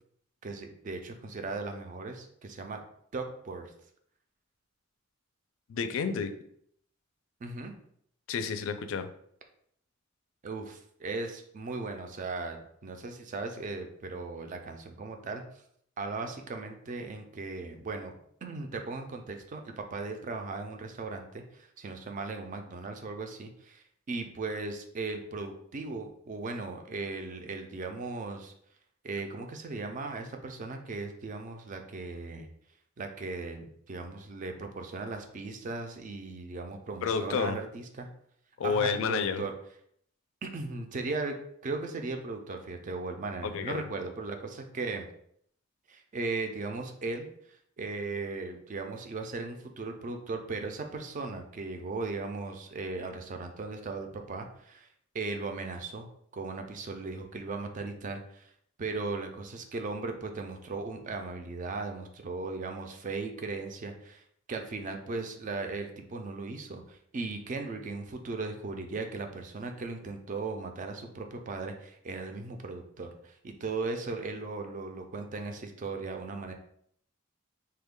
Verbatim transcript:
que es, de hecho es considerada de las mejores, que se llama Duckworth. ¿De Kendrick? Ujú. Sí, sí, sí, lo he escuchado. Uf, es muy bueno, o sea, no sé si sabes, eh, pero la canción como tal habla básicamente en que, bueno, te pongo en contexto, el papá de él trabajaba en un restaurante, si no estoy mal, en un McDonald's o algo así, y pues el productivo, o bueno, el, el digamos, eh, ¿cómo que se le llama a esta persona que es, digamos, la que, la que, digamos, le proporciona las pistas y, digamos, promociona al Productor artista? o Ajá, el el manager. productor. Sería, el- creo que sería el productor, fíjate, o el Ok, manager, no ok. recuerdo, pero la cosa es que, eh, digamos, él, eh, digamos, iba a ser en un futuro el productor, pero esa persona que llegó, digamos, eh, al restaurante donde estaba el papá, eh, lo amenazó con una pistola, le dijo que lo iba a matar y tal, pero la cosa es que el hombre pues demostró un- amabilidad, demostró, digamos, fe y creencia, que al final pues la- el tipo no lo hizo. Y Kendrick en un futuro descubriría que la persona que lo intentó matar a su propio padre era el mismo productor. Y todo eso él lo, lo, lo cuenta en esa historia de una manera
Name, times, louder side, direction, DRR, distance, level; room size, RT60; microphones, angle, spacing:
voice 1, 0.4-2.8 3.1-3.7 7.4-7.7 10.4-15.4 16.0-28.5 29.0-32.5 33.0-38.1 38.6-39.5 40.4-41.4 41.6-45.0 45.9-47.3 47.8-54.9 55.1-58.5 58.8-64.2 64.5-76.5, right 3 dB, 40° right, 5 dB, 0.4 m, -37 dB
voice 2, 5.7-6.3 8.3-9.1 37.0-37.6 38.6-39.4 43.4-43.8, left 5 dB, 80° left, 9 dB, 0.4 m, -30 dB
3.3 x 2.2 x 3.6 m, 0.67 s
head